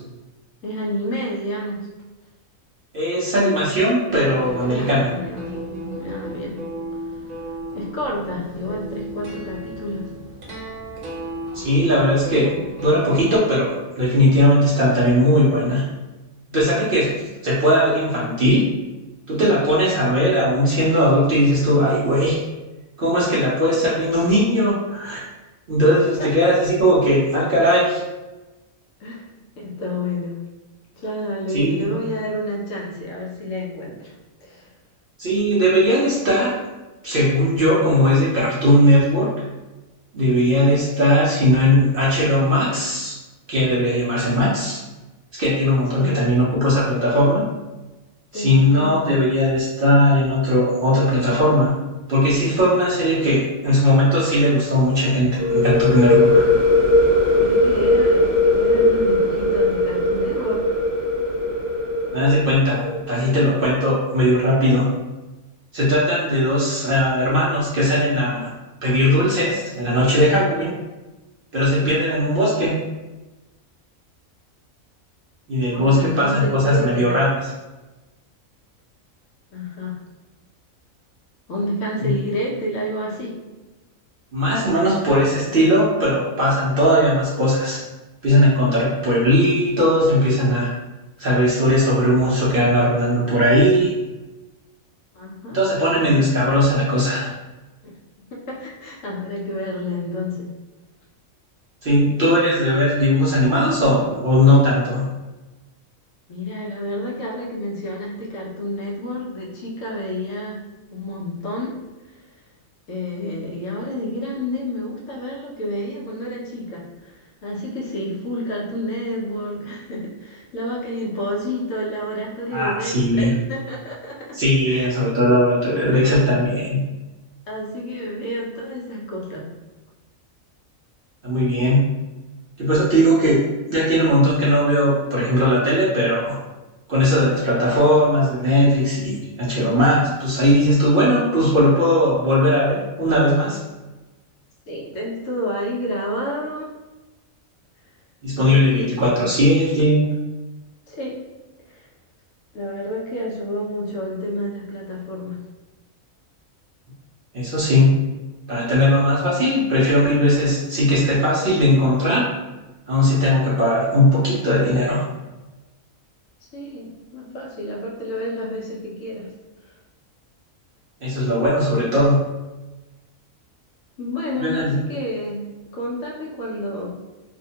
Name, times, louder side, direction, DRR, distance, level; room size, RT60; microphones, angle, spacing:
voice 1, 0.6-1.9 4.6-5.5 6.0-6.6 7.1-10.1 25.8-26.3 29.0-29.3 29.6-30.4 31.0-34.1 34.4-34.7 46.0-46.3 48.3-49.2 57.4-60.7 71.8-71.9 75.7-77.1 79.5-80.0 81.5-83.4 95.1-95.6 95.9-96.2 97.8-98.0 98.3-100.5 106.3-110.6 110.9-111.8 112.1-112.3 112.9-125.0 125.9-126.1 127.5-129.6 144.7-146.7 148.4-149.3 150.9-151.2 151.7-151.9 152.5-155.4 166.5-169.3 169.6-169.8 174.0-175.4 175.7-176.9, left 1 dB, 70° left, -2 dB, 0.9 m, -29 dB
voice 2, 2.9-5.1 11.5-12.5 12.8-15.9 16.5-18.7 19.3-22.4 23.0-25.2 25.7-28.0 31.5-31.9 35.2-36.6 37.0-39.3 40.1-43.1 43.5-44.8 45.3-47.5 48.3-51.8 52.1-56.5 62.1-64.9 65.7-68.5 68.8-70.8 71.5-72.8 75.5-77.5 82.0-82.1 84.3-87.8 88.2-90.7 91.2-93.9 95.5-97.3 101.8-105.1 122.5-123.3 124.3-126.9 131.2-131.9 132.6-136.4 136.9-143.6 148.2-150.1 157.3-158.0 158.5-162.3 162.9-165.0 171.0-172.3 174.4-174.8, equal, 55° right, -7 dB, 0.6 m, -18 dB
sound 1, 4.1-13.4, equal, 75° right, 1.1 m, -34 dB
sound 2, 55.4-63.0, left 2 dB, 25° left, 1.1 m, -18 dB
2.7 x 2.1 x 2.7 m, 1.1 s
omnidirectional pair, 1.4 m